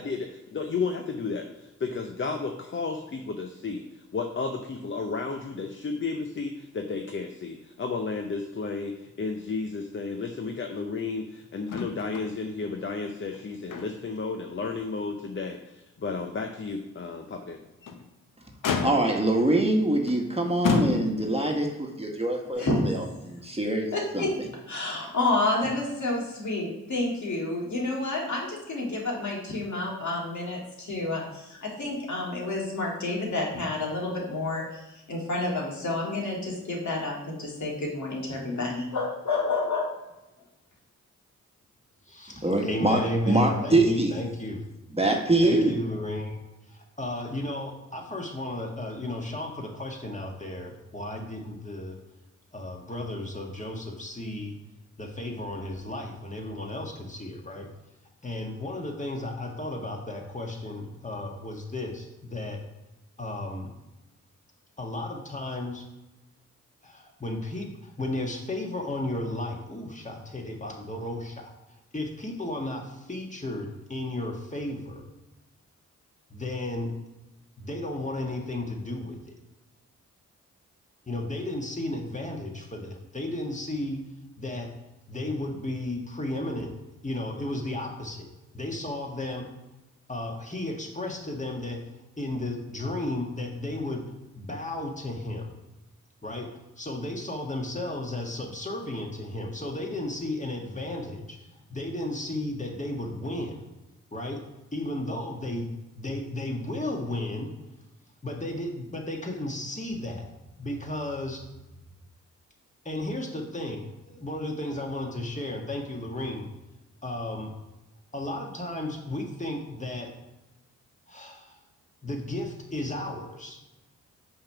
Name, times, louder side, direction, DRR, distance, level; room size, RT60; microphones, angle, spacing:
voice 1, 0.0-3.8 4.1-17.6, left 4 dB, 40° left, 5 dB, 0.7 m, -33 dB
Motor vehicle (road), 11.7-12.3 12.6-12.7 13.3-14.2 14.6-14.8 15.3-15.4 17.6-18.1 18.6-19.3 20.1-20.2 20.6-21.4 22.5-22.6, left 5 dB, 80° left, 0.8 m, -29 dB
voice 2, 18.8-24.2 42.4-44.2 44.9-45.8, right 2 dB, 20° right, 1 dB, 1.3 m, -24 dB
voice 3, 22.5-23.0 23.9-24.3 24.7-39.9, left 2 dB, 60° left, -2 dB, 2.0 m, -29 dB
voice 4, 42.1-44.6 45.4-46.4 47.0-51.9 52.5-54.6 55.0-57.7 58.2-62.6 63.2-63.7 64.8-65.8 66.8-71.5 71.9-75.0 76.3-76.9 77.6-79.3 81.1-84.0 84.4-84.7 85.1-86.7 87.0-88.3 88.5-89.4 90.1-91.8 92.2-94.0 94.3-95.5 96.2-96.5 96.8-101.4 101.7-103.6 104.1-104.4 104.7-105.7 106.0-107.5 108.2-110.3 110.6-111.4 112.8-116.5 117.0-117.5 118.1-120.1 121.1-121.5 122.0-123.6, left 1 dB, 25° left, 1 dB, 1.7 m, -33 dB
5.5 x 3.6 x 5.7 m, 0.99 s
cardioid pair, 40°, 32 cm